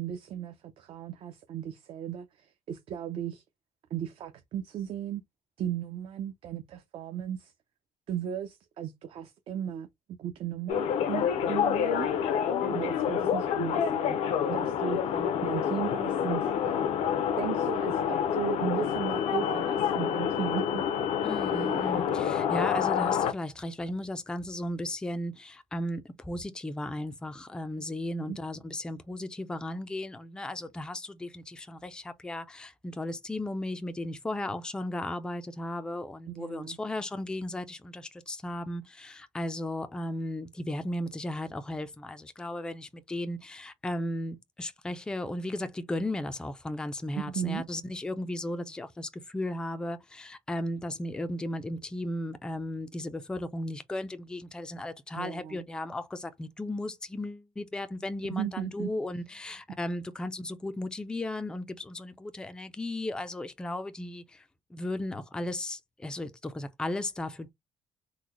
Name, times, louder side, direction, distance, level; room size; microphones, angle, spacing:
voice 1, 0.0-3.4 3.9-5.2 5.6-7.5 8.1-9.9 10.2-12.4 12.6-15.0 15.4-16.9 17.4-20.8 21.5-22.0 27.8-28.4 36.3-36.8 47.1-47.6 55.1-55.6 58.2-58.9, right 10 dB, 50° right, 0.5 m, -36 dB
sound 1, 10.7-23.3, left 8 dB, 70° left, 0.6 m, -28 dB
voice 2, 14.8-15.3 21.2-64.4 64.7-67.5, left 1 dB, 5° left, 0.4 m, -35 dB
3.8 x 2.1 x 3.0 m
cardioid pair, 170°, 12 cm